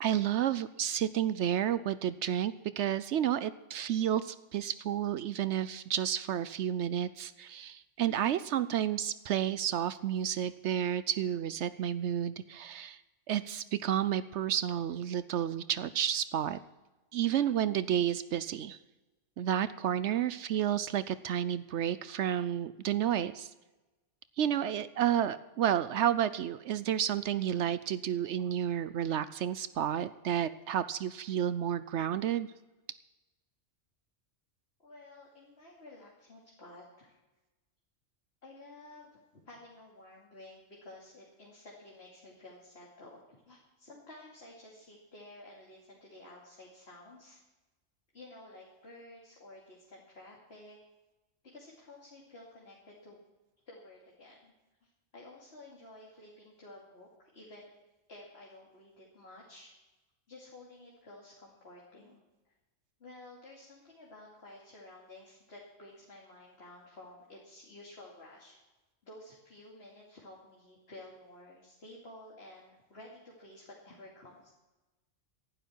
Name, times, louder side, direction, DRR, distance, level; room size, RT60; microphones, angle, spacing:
voice 1, 0.0-13.0 13.3-16.6 17.1-18.8 19.4-23.5 24.4-32.5, right 10 dB, 70° right, 14 dB, 0.9 m, -31 dB
voice 2, 34.8-37.2 38.4-39.1 39.4-47.4 48.1-50.8 51.5-53.2 53.7-54.5 54.8-57.7 58.1-59.7 60.3-62.2 63.0-68.6 69.0-74.5, left 2 dB, 60° left, -4 dB, 2.8 m, -52 dB
18.5 x 12.0 x 4.5 m, 1.1 s
omnidirectional pair, 1.2 m